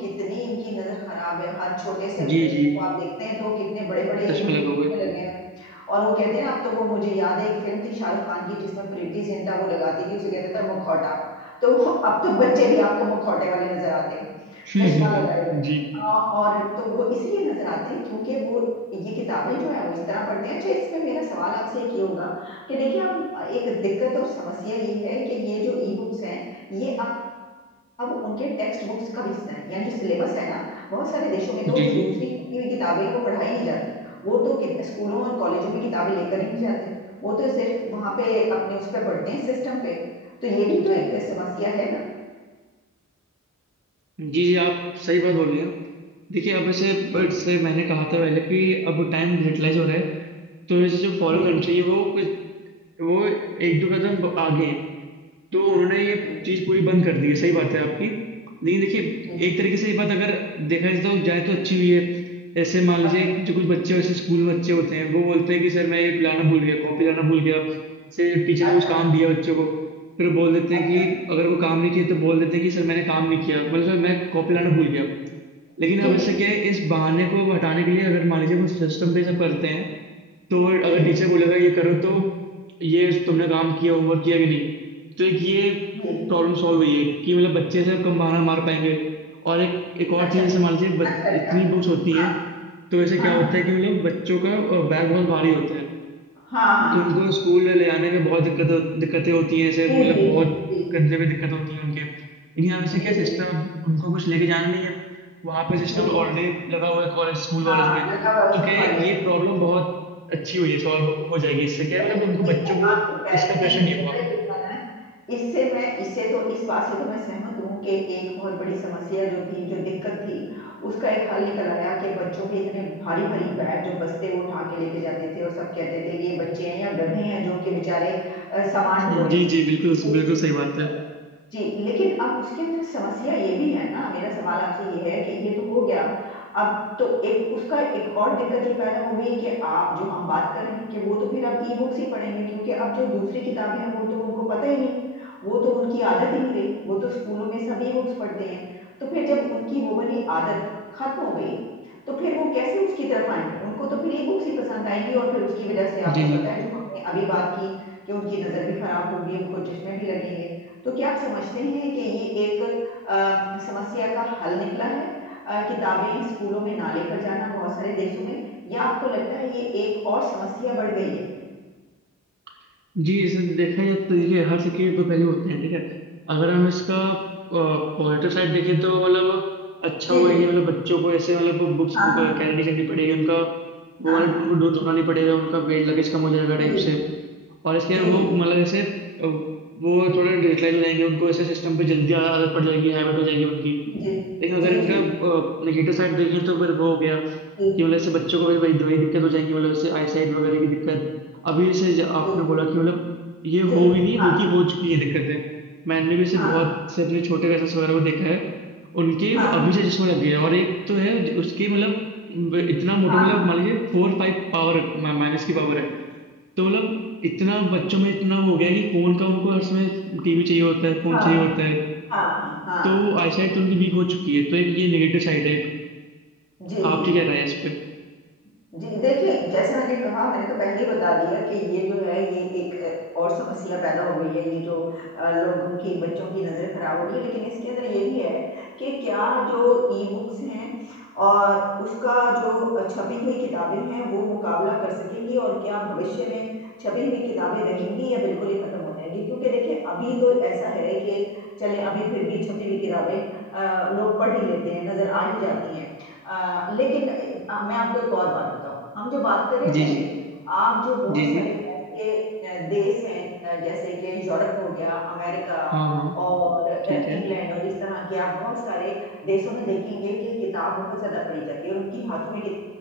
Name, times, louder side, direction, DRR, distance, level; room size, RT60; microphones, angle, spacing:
voice 1, 0.0-2.5 2.8-4.5 4.9-14.3 14.5-15.6 15.9-18.6 18.9-27.2 28.0-32.1 32.5-36.9 37.2-40.0 40.4-42.0 47.1-47.2 51.3-51.5 56.2-56.4 59.3-59.4 63.0-63.1 68.6-69.0 70.9-71.0 75.9-76.2 80.9-81.1 85.9-86.2 90.2-90.5 91.0-91.6 92.1-92.3 93.2-93.5 96.5-97.1 99.9-100.4 100.7-100.9 102.9-103.3 105.9-106.2 107.6-109.1 112.0-113.8 114.1-114.8 115.3-129.4 130.0-130.1 130.8-130.9 131.5-136.7 137.0-148.6 149.0-150.6 150.9-151.5 151.8-157.7 158.1-160.5 160.8-168.4 168.7-171.2 180.0-180.4 181.9-182.3 184.0-184.4 186.6-186.9 187.8-188.4 193.9-194.2 194.5-195.1 197.6-197.7 202.2-202.4 203.7-204.4 206.3-206.8 209.3-209.6 213.1-213.4 221.1-221.4 222.1-223.0 226.6-227.1 228.7-246.5 246.8-260.1 260.5-265.8 266.1-272.5, left 1 dB, 25° left, -9 dB, 3.5 m, -24 dB
voice 2, 2.2-2.7 4.3-4.9 14.7-15.2 15.5-15.8 31.7-32.1 44.2-45.7 46.3-50.1 50.7-52.3 53.0-54.8 55.5-58.1 58.6-59.1 59.4-62.0 62.5-67.6 68.2-69.7 70.2-75.1 75.8-79.8 80.5-82.3 82.8-84.6 85.2-85.8 86.3-89.0 89.4-92.3 92.9-95.8 96.9-100.5 100.9-102.1 102.6-105.0 105.4-108.0 108.5-109.9 110.3-113.0 113.3-114.1 129.1-130.9 156.0-156.4 172.9-175.8 176.3-177.2 177.5-179.4 179.8-183.5 184.0-187.0 187.6-188.9 189.2-189.4 189.7-193.8 194.4-197.2 197.8-201.0 201.4-203.0 203.4-205.4 205.8-208.4 208.9-211.9 212.3-215.9 216.6-216.9 217.2-221.8 222.8-225.6 226.8-227.7 259.6-260.0 261.1-261.4 265.7-266.1 266.9-267.2, right 2 dB, 55° right, 4 dB, 1.2 m, -21 dB
12.5 x 6.8 x 7.8 m, 1.3 s
head